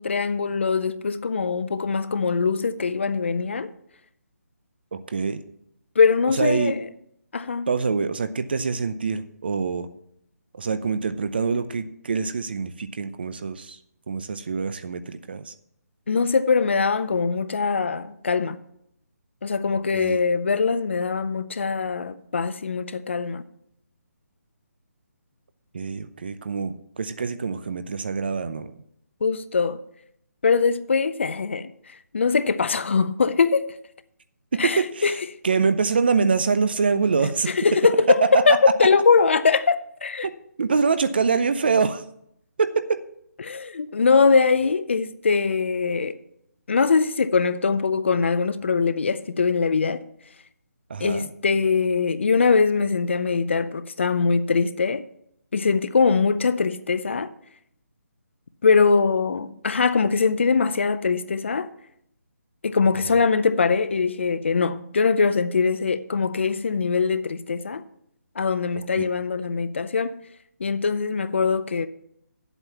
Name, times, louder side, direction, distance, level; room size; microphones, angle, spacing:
voice 1, 0.0-3.7 6.0-6.9 7.3-7.7 16.1-18.6 19.4-23.4 29.2-29.8 30.4-31.7 32.1-33.7 34.6-35.1 37.5-40.3 43.4-46.2 46.7-50.0 51.0-55.0 55.5-57.3 58.6-61.7 62.6-67.8 68.4-70.2 70.6-71.9, left 5 dB, 45° left, 0.5 m, -22 dB
voice 2, 4.9-5.4 6.4-6.7 7.7-9.9 10.5-13.8 14.1-15.5 19.9-20.2 25.7-28.7 34.5-35.2 35.4-37.5 40.2-40.3 40.6-42.0 42.6-43.0 50.9-51.3 63.1-63.2, right 5 dB, 35° right, 0.5 m, -25 dB
9.1 x 8.0 x 5.6 m
hypercardioid pair, 175°, 9 cm